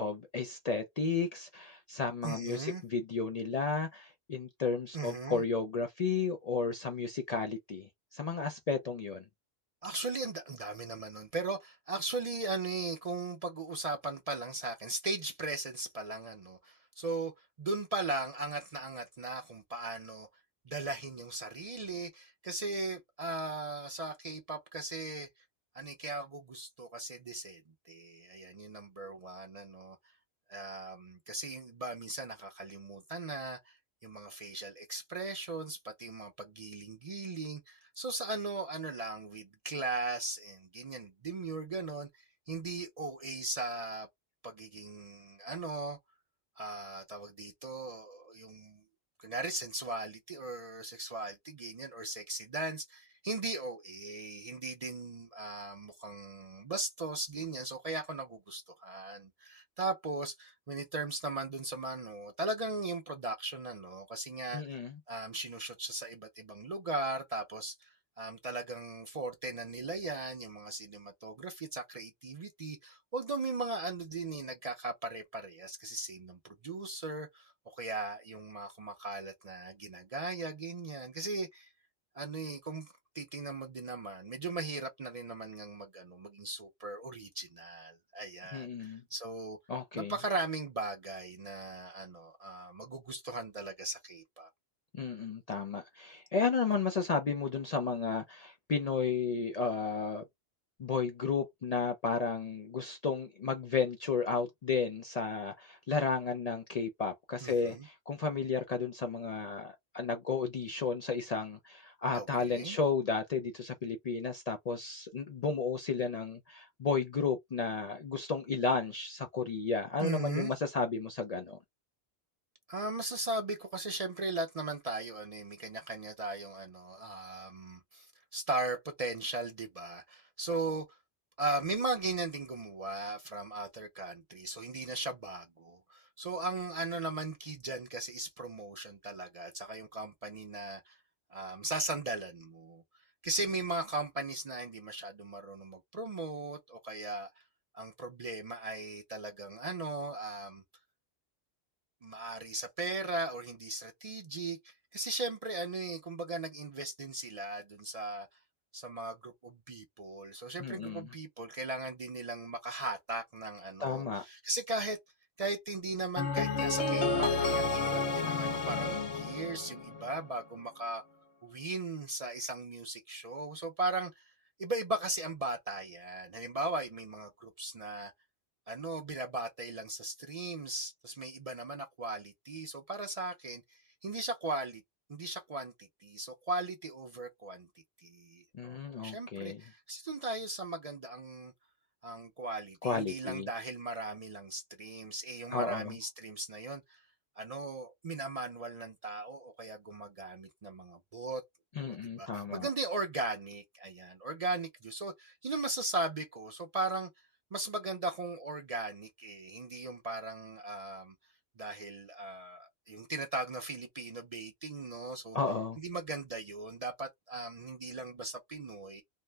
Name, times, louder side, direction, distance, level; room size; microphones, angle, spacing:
voice 1, 0.0-9.2 64.5-65.0 88.5-89.0 89.7-90.1 94.9-100.2 100.8-121.6 160.6-161.1 163.8-164.2 188.5-189.6 192.8-193.5 195.5-196.0 201.8-202.7 215.3-215.8, left 5 dB, 50° left, 0.5 m, -33 dB
voice 2, 2.2-2.8 4.9-5.4 9.8-17.3 17.6-20.3 20.7-25.3 25.7-27.6 27.9-30.0 30.5-33.8 34.0-42.1 42.5-44.1 44.4-46.0 46.6-48.8 49.2-64.6 65.1-81.7 82.1-89.6 89.9-94.5 107.4-107.9 112.1-112.8 120.0-120.5 122.7-130.9 131.4-141.0 141.3-142.8 143.2-147.3 147.7-150.6 152.0-158.3 158.7-165.0 165.4-171.0 171.4-174.3 174.6-178.1 178.7-184.8 185.1-187.7 188.0-191.5 192.0-197.0 197.4-201.4 201.8-207.1 207.5-211.1 211.6-215.4 215.8-219.0, right 2 dB, 45° right, 0.5 m, -38 dB
sound 1, 166.2-170.2, left 3 dB, 90° left, 1.1 m, -31 dB
2.7 x 2.1 x 3.2 m
omnidirectional pair, 1.1 m